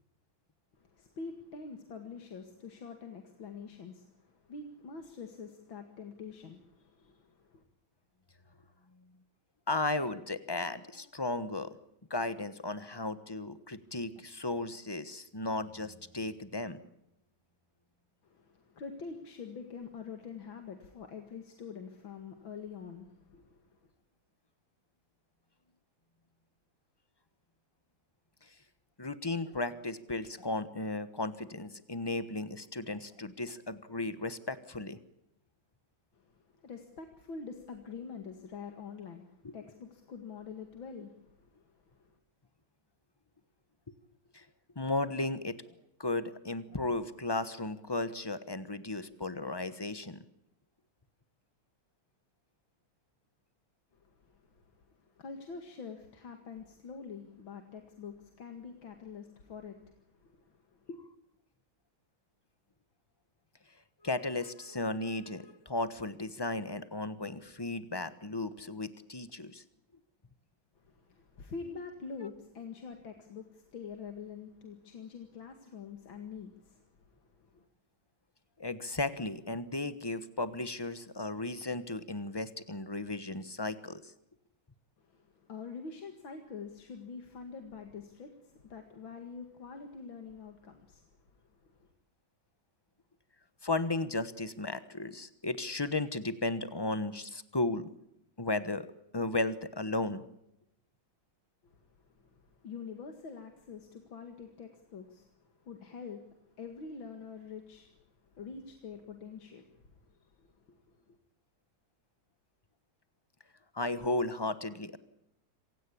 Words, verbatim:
Speed tempts publishers to shorten explanations. We must resist that temptation. I would add stronger guidance on how to critique sources, not just take them. Critique should become a routine habit for every student from early on. Routine practice builds con- uh, confidence, enabling students to disagree respectfully. Respectful disagreement is rare online. Textbooks could model it well. Modeling it could improve classroom culture and reduce polarization. Culture shift happens slowly, but textbooks can be catalyst for it. Catalysts uh, need thoughtful design and ongoing feedback loops with teachers. Feedback loops ensure textbooks stay relevant to changing classrooms and needs. Exactly, and they give publishers a reason to invest in revision cycles. Our revision cycles should be funded by districts that value quality learning outcomes. Funding justice matters. It shouldn't depend on school whether uh, wealth alone. Universal access to quality textbooks would help every learner reach, reach their potential. I wholeheartedly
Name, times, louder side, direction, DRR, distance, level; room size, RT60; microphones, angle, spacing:
voice 1, 0.7-7.6 18.2-23.8 36.1-42.2 53.9-61.0 70.8-77.7 85.0-91.1 91.4-91.9 101.6-111.2, left 5 dB, 75° left, 6 dB, 2.8 m, -46 dB
voice 2, 9.7-11.8 12.1-16.8 29.0-35.0 39.4-39.5 44.3-44.4 44.7-45.6 46.0-50.2 64.0-69.6 78.6-84.0 93.6-97.9 98.4-98.9 99.1-100.2 113.7-115.0, left 2 dB, 15° left, 13 dB, 0.9 m, -35 dB
26.5 x 17.5 x 8.6 m, 0.81 s
omnidirectional pair, 2.2 m